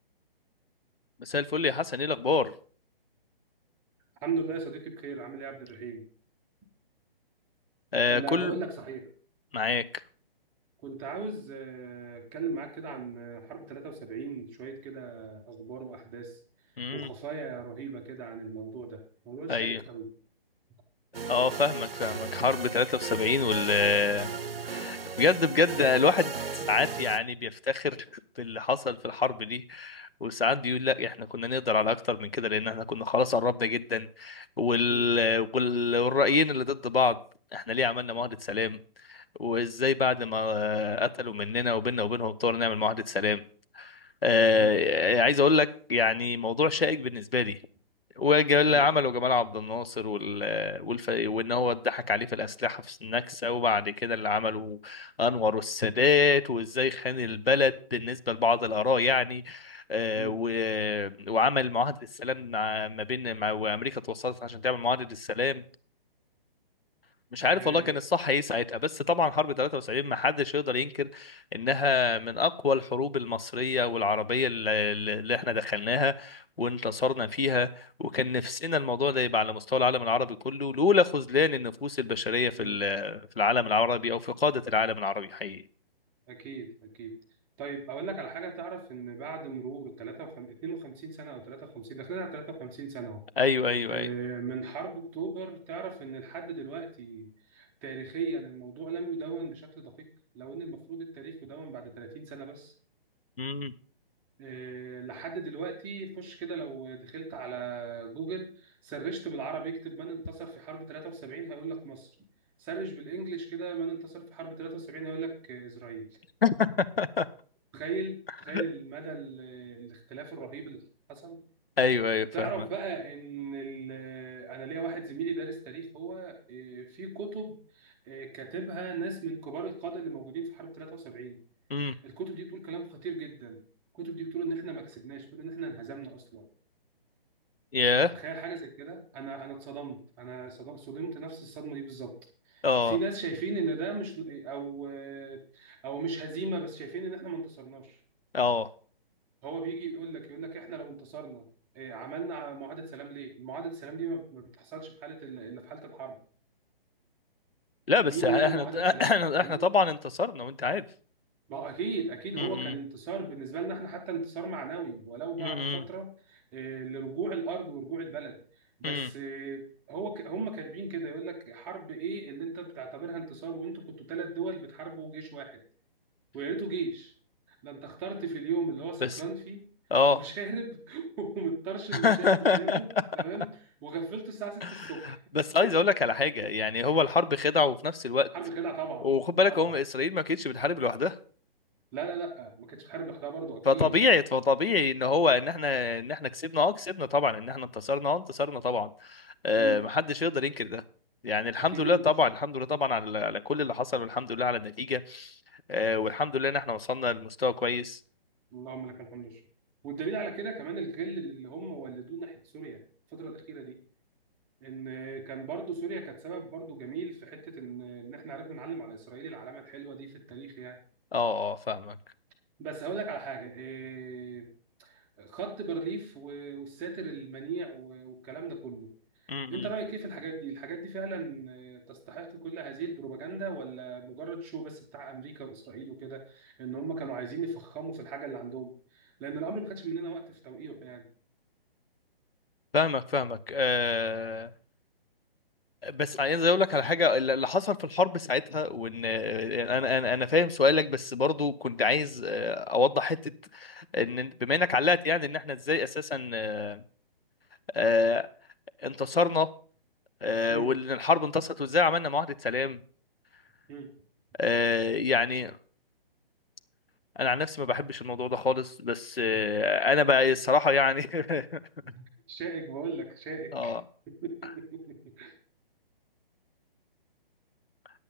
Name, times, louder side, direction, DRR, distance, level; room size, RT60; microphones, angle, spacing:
voice 1, 1.2-2.5 7.9-8.5 9.5-9.8 16.8-17.1 19.5-19.8 21.3-24.3 24.7-28.0 28.4-37.2 37.5-38.8 39.1-43.4 43.7-47.6 48.2-65.6 67.3-85.6 93.4-94.1 103.4-103.7 116.4-117.3 118.5-118.6 121.8-122.5 131.7-131.9 137.7-138.1 142.6-143.0 148.3-148.7 157.9-160.8 162.4-162.7 165.4-165.8 168.8-169.1 179.0-179.1 179.9-180.2 181.9-182.8 184.6-184.7 185.0-188.3 189.0-191.2 193.7-200.8 201.2-205.3 205.7-208.0 221.1-221.9 229.3-229.7 242.7-244.5 245.8-256.8 257.7-258.3 258.8-259.5 260.2-262.8 264.4-265.6 267.2-271.6 273.5-273.8, left 4 dB, 80° left, 15 dB, 0.8 m, -27 dB
voice 2, 4.2-6.0 8.1-9.1 10.8-16.4 16.9-20.1 34.9-35.1 44.5-44.7 48.7-48.9 60.2-60.3 67.6-67.9 82.6-82.8 86.3-87.2 87.6-93.2 93.9-102.7 104.4-112.1 112.6-116.2 117.7-120.8 121.1-121.4 121.9-122.0 122.3-131.4 131.8-133.6 133.9-136.5 138.1-142.2 142.5-148.0 149.4-151.5 151.7-156.2 158.0-159.7 161.5-175.6 176.3-177.1 177.5-179.6 180.1-182.9 183.1-185.2 185.6-185.9 186.4-186.5 186.9-187.0 188.3-189.8 191.9-194.0 199.6-199.8 201.6-202.0 208.5-209.4 209.8-212.8 213.1-213.8 214.6-220.8 222.6-224.5 224.8-228.9 229.5-241.0 260.5-260.7 263.7-263.9 269.3-269.4 271.9-273.7 274.1-275.4, right 4 dB, 5° right, 2 dB, 0.5 m, -37 dB
sound 1, 21.1-27.2, right 5 dB, 75° right, 0.7 m, -36 dB
9.6 x 8.2 x 5.4 m, 0.43 s
figure-of-eight pair, 135°, 29 cm